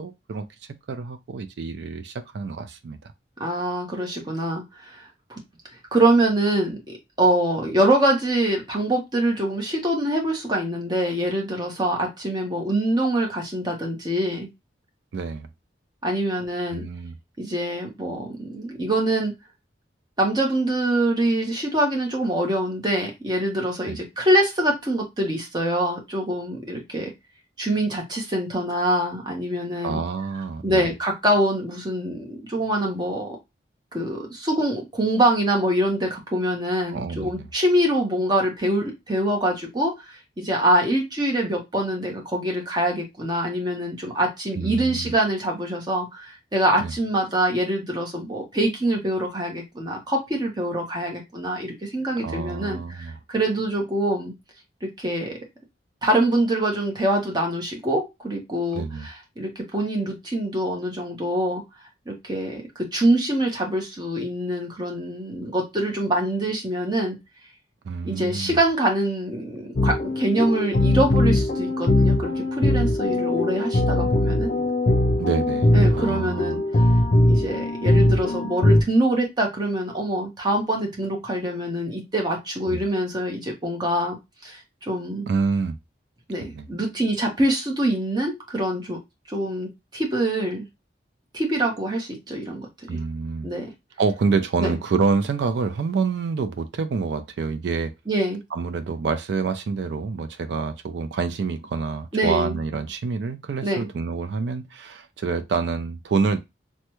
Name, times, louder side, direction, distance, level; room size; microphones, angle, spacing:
voice 1, 0.0-3.0 15.1-15.5 16.7-17.1 23.9-24.0 29.8-30.9 36.9-37.5 44.5-45.1 46.8-46.9 52.2-53.2 58.7-59.1 67.8-68.6 75.2-76.6 82.7-82.8 85.3-85.7 86.5-86.7 92.9-93.5 94.0-97.9 98.5-106.4, right 4 dB, 70° right, 0.4 m, -27 dB
voice 2, 3.4-5.4 5.9-6.8 7.2-14.5 16.0-16.8 17.4-19.3 20.2-27.1 27.6-30.0 30.6-33.4 33.9-54.3 54.8-55.4 56.0-61.6 62.1-67.2 68.0-74.5 75.7-76.6 77.3-85.3 86.3-89.0 89.3-90.6 91.3-93.0 93.4-93.7 94.6-94.8 98.1-98.4 102.1-102.6 103.6-103.9, right 1 dB, 20° right, 0.9 m, -24 dB
sound 1, 69.8-78.8, left 1 dB, 45° left, 0.5 m, -20 dB
3.3 x 2.1 x 3.0 m
head